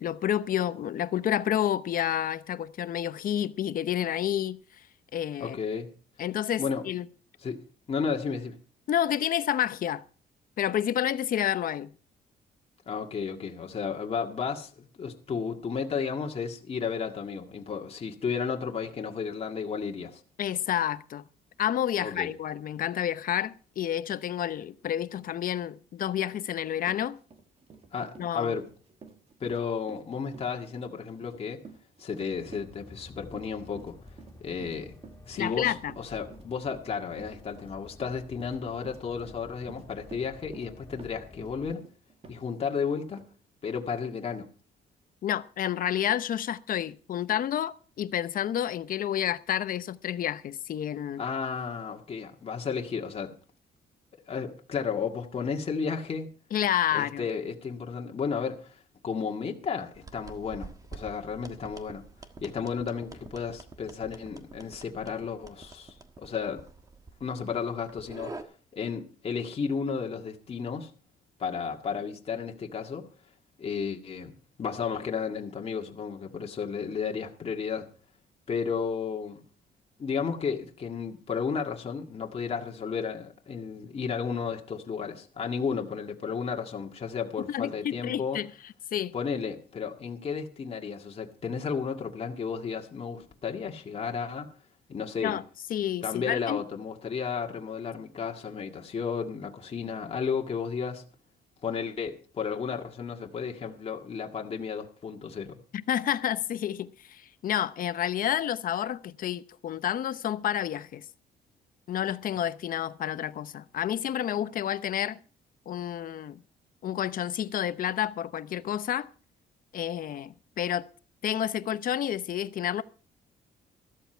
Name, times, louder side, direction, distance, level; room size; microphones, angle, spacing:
voice 1, 0.0-4.6 5.1-5.6 6.2-7.1 8.9-10.0 10.6-11.9 20.4-21.2 21.6-27.2 28.2-28.6 35.4-35.9 45.2-51.2 56.5-57.3 87.5-88.5 88.9-89.1 95.2-95.4 95.7-96.6 105.7-111.1 111.9-115.2 115.7-116.4 116.8-119.1 119.7-120.8 121.2-122.8, left 10 dB, 55° left, 0.8 m, -29 dB
voice 2, 5.4-5.9 6.6-6.8 7.4-7.6 7.9-8.6 12.9-20.2 22.0-22.3 27.9-28.7 29.4-31.6 32.0-34.0 34.4-34.9 35.3-41.8 42.3-43.2 43.6-44.5 51.2-53.3 54.3-56.3 56.9-62.0 62.4-66.7 67.2-68.4 68.7-70.9 71.4-73.0 73.6-74.3 74.6-77.9 78.5-79.4 80.0-88.4 89.1-94.5 94.9-95.4 96.0-101.0 101.6-105.6, left 6 dB, 35° left, 1.9 m, -33 dB
Run, 26.4-26.5 26.8-42.8 43.2-43.3 43.7-43.9, right 5 dB, 35° right, 2.1 m, -50 dB
sound 1, 32.3-41.7, left 2 dB, 15° left, 1.6 m, -50 dB
sound 2, 59.9-68.4, right 3 dB, 20° right, 1.4 m, -47 dB
14.0 x 13.0 x 4.5 m
cardioid pair, 135°, 17 cm